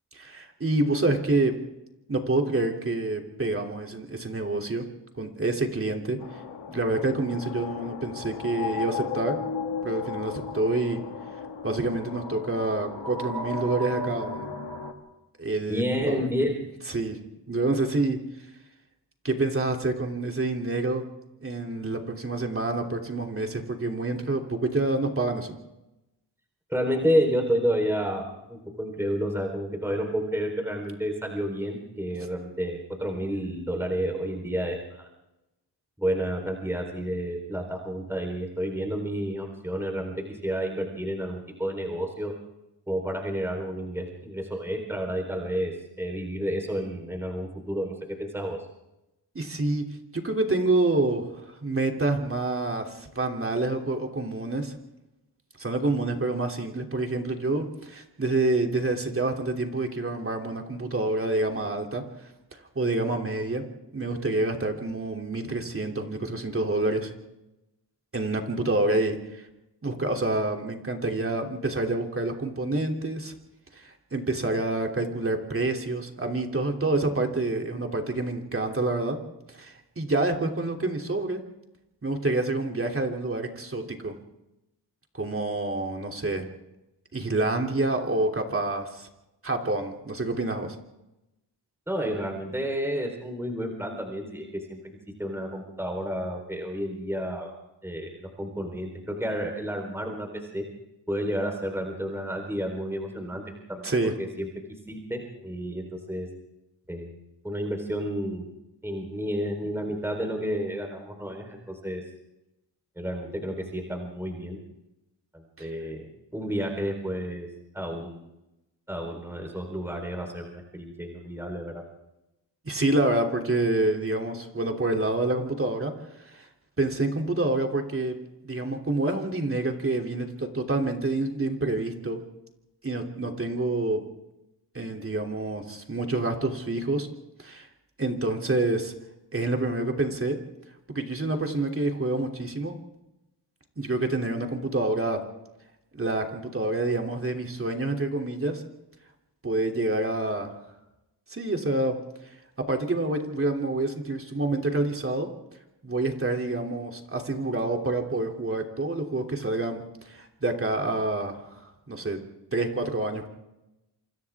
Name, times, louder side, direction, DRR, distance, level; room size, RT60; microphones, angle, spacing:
voice 1, 0.1-1.6 2.1-4.9 5.2-6.2 6.7-9.4 9.8-11.0 11.6-14.5 15.4-16.2 16.9-17.2 17.5-18.2 19.2-21.0 21.4-25.6 49.3-54.7 55.6-62.0 62.7-63.6 63.9-67.1 68.1-69.5 69.8-73.3 73.8-79.2 79.5-81.4 82.0-84.2 85.1-86.4 87.1-89.1 89.4-90.8 103.8-104.1 115.6-115.7 122.6-125.9 126.2-126.5 126.8-128.2 128.4-132.2 132.8-134.0 134.7-137.1 137.4-137.7 138.0-138.9 139.3-140.4 140.9-142.8 143.8-145.2 145.9-148.6 149.4-150.5 151.3-152.0 152.6-155.3 155.8-162.2 162.5-163.3, right 2 dB, 30° right, 2 dB, 3.1 m, -27 dB
sound 1, 6.2-14.9, left 5 dB, 85° left, 2.8 m, -35 dB
voice 2, 15.7-16.6 26.7-35.1 36.0-42.3 42.9-48.6 91.9-97.5 97.8-100.3 100.5-100.6 101.1-103.4 103.7-104.5 104.9-106.3 106.9-107.1 107.4-108.5 108.8-112.0 113.0-114.6 115.3-117.5 117.7-118.3 118.9-121.8, equal, 5° right, 2 dB, 4.1 m, -30 dB
27.0 x 26.5 x 3.7 m, 0.93 s
cardioid pair, 95°, 43 cm